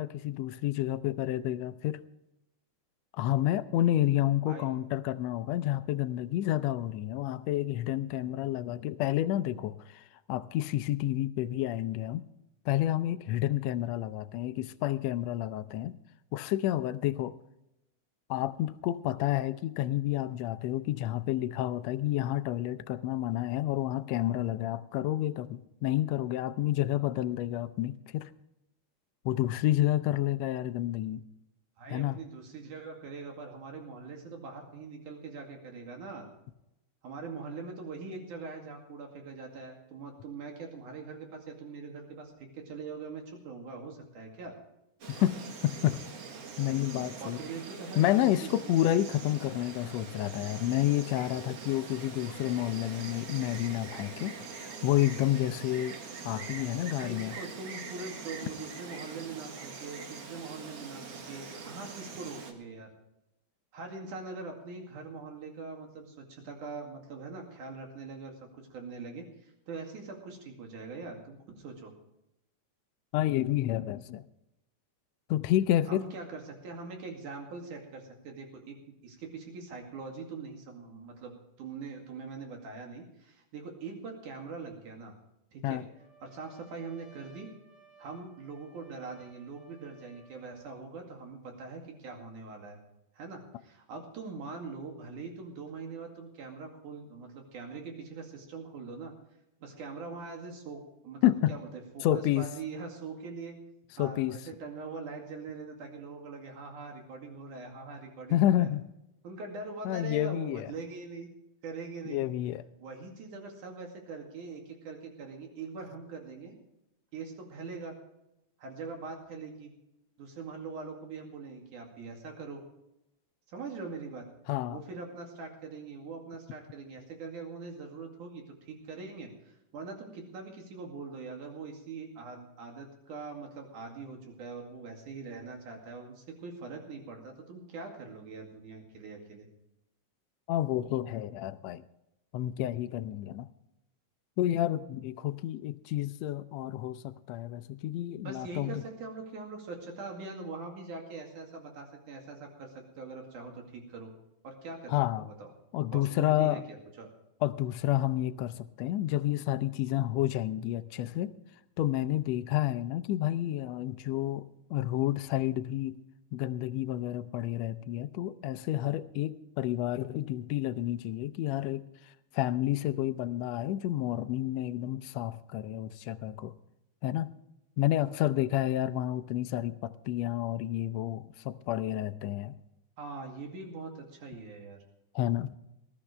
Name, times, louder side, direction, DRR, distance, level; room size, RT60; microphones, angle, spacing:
voice 1, 0.0-2.0 3.1-12.2 12.6-15.9 16.3-17.4 18.3-28.3 29.2-31.2 31.9-32.2 45.1-45.4 45.6-46.0 46.6-47.4 48.0-56.0 56.2-57.3 73.1-74.2 75.3-76.0 85.6-85.9 101.2-101.6 102.0-102.5 104.0-104.4 108.3-108.8 109.8-110.7 112.1-112.6 124.5-124.8 140.5-141.8 142.3-143.5 144.4-148.8 154.9-155.3 155.7-156.6 157.4-161.3 161.8-166.0 166.3-171.8 172.3-176.5 177.0-177.3 177.8-182.6 185.1-185.5, left 13 dB, 80° left, 10 dB, 1.6 m, -30 dB
voice 2, 31.8-36.3 37.0-44.6 47.2-48.7 56.9-62.9 63.7-71.9 75.9-81.3 81.6-85.2 85.5-85.8 86.2-87.5 88.0-92.8 93.2-99.1 99.6-101.2 101.5-101.7 102.0-103.6 104.0-108.7 109.2-111.3 111.6-112.2 112.8-116.5 117.1-118.0 118.6-119.7 120.2-122.6 123.5-124.3 124.7-139.5 148.2-154.1 154.4-155.5 155.9-157.1 183.0-184.8, right 4 dB, 75° right, 2 dB, 3.8 m, -42 dB
Insect, 45.0-62.5, right 5 dB, 55° right, 2.4 m, -43 dB
Trumpet, 85.9-90.7, right 4 dB, 10° right, 4.1 m, -59 dB
19.5 x 12.5 x 3.3 m, 0.87 s
omnidirectional pair, 3.6 m